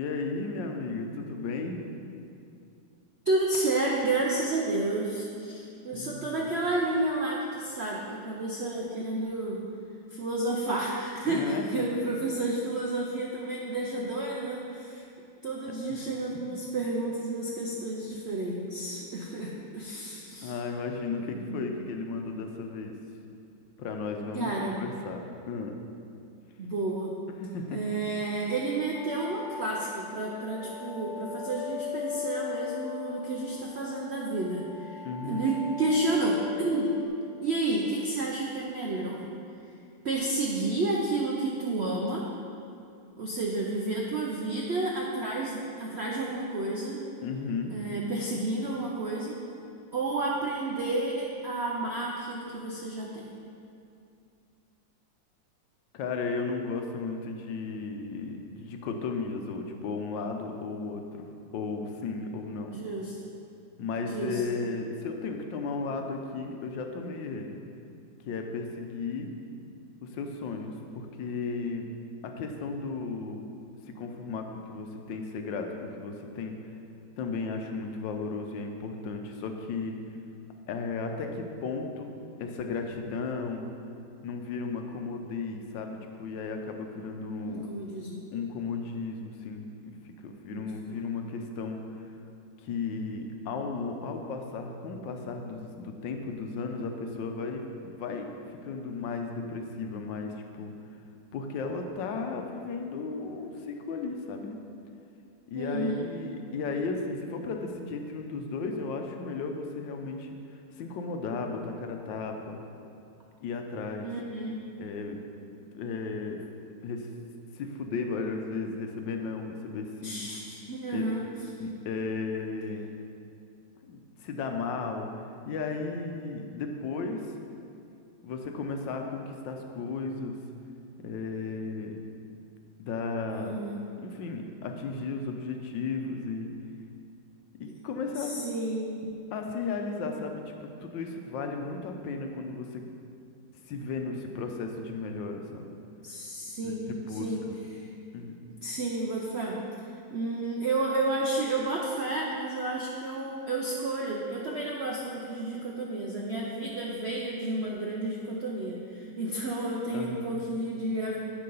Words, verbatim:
E aí, meu amigo, tudo bem? Tudo certo, graças a Deus. Eu só tô naquela linha lá que tu sabe, com a cabeça querendo filosofar. Aham. O professor de filosofia também me deixa doida. Todo dia chegando com umas perguntas e umas questões diferentes. Ah, imagino. O que que foi que ele mandou dessa vez? Pra nós vamos Cara, conversar. Hum. boa. É, ele meteu uma clássica pra, pra, tipo, pra fazer a gente pensar mesmo no que a gente tá fazendo da vida. Ele Uhum. questionou. E aí, o que que você acha que é melhor? Perseguir aquilo que tu ama, ou seja, viver a tua vida atrás, atrás de alguma coisa, Uhum. é, perseguindo alguma coisa, ou aprender a amar aquilo que você já tem. Cara, eu não gosto muito de, de dicotomias, ou tipo, ou um lado ou o outro, ou sim ou não. Justo, Mas justo. é, se eu tenho que tomar um lado aqui, eu já tomei ele, que é perseguir os seus sonhos, porque a questão do se conformar com o que você tem, ser grato com o que você tem, também acho muito valoroso e é importante. Só que é, até que ponto essa gratidão não vira uma comodez, sabe? Tipo, e aí acaba Um virando comodismo. um comodismo, assim, e fica, vira, um, vira uma questão que ao, ao passar, com o passar do, do tempo e dos anos, a pessoa vai, vai ficando mais depressiva, mais tipo, porque ela tá vivendo um ciclo ali, sabe? E Uhum. aí, e aí assim, se for pra decidir entre um dos dois, eu acho melhor você realmente se incomodar, botar a cara a tapa, ir atrás, Uhum. é, é, rece- se fuder várias vezes, receber não, receber sim, Uhum. re- é, se dar mal, e aí depois você começar a conquistar as coisas, é, da, Uhum. enfim, atingir os objetivos e, e começar Sim. a se realizar, sabe? Tipo, tudo isso vale muito a pena quando você se vê nesse processo de melhora, sabe? De, de Sim, busca. sim. Hum. Sim, boto fé. Hum, eu, eu acho, eu boto fé, mas eu acho que eu, eu escolho. Eu também não gosto muito de dicotomias. A minha vida veio de uma grande dicotomia. Então eu tenho um Aham. pouquinho de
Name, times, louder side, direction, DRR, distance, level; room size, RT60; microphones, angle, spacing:
voice 1, 0.0-1.8 5.9-6.4 11.2-11.8 16.5-16.6 20.4-22.9 23.8-25.2 25.5-25.7 27.3-27.8 35.0-35.5 47.2-47.7 55.9-61.3 61.5-62.8 63.8-67.6 68.3-69.3 70.0-71.9 72.2-73.4 73.9-76.5 77.2-80.0 80.7-82.1 82.4-83.7 84.2-87.6 88.3-89.9 90.2-92.0 92.6-100.7 101.3-104.6 105.5-112.6 113.4-114.1 114.8-115.2 115.7-116.4 116.8-117.1 117.5-120.3 120.9-121.0 121.6-122.9 123.8-127.3 128.2-130.4 131.0-132.0 132.8-133.5 134.0-136.5 137.6-138.4 139.3-142.8 143.7-145.7 146.6-147.6 148.1-148.4 159.9-160.3, left 4 dB, 80° left, 4 dB, 1.4 m, -35 dB
voice 2, 3.3-9.6 10.1-15.1 15.4-20.6 21.2-21.7 24.3-24.8 26.6-27.1 27.7-36.9 37.4-39.2 40.0-42.3 43.2-47.0 47.7-49.4 49.9-53.3 62.7-63.3 64.0-64.4 87.4-88.2 90.5-91.0 105.5-106.1 114.0-114.6 120.0-121.3 133.3-133.8 138.2-139.2 146.0-147.5 147.7-147.9 148.6-149.6 150.1-161.2, right 2 dB, 65° right, -2 dB, 0.6 m, -31 dB
sound 1, 28.9-37.1, left 7 dB, 60° left, 0.8 m, -39 dB
9.9 x 3.8 x 5.4 m, 2.5 s
omnidirectional pair, 2.0 m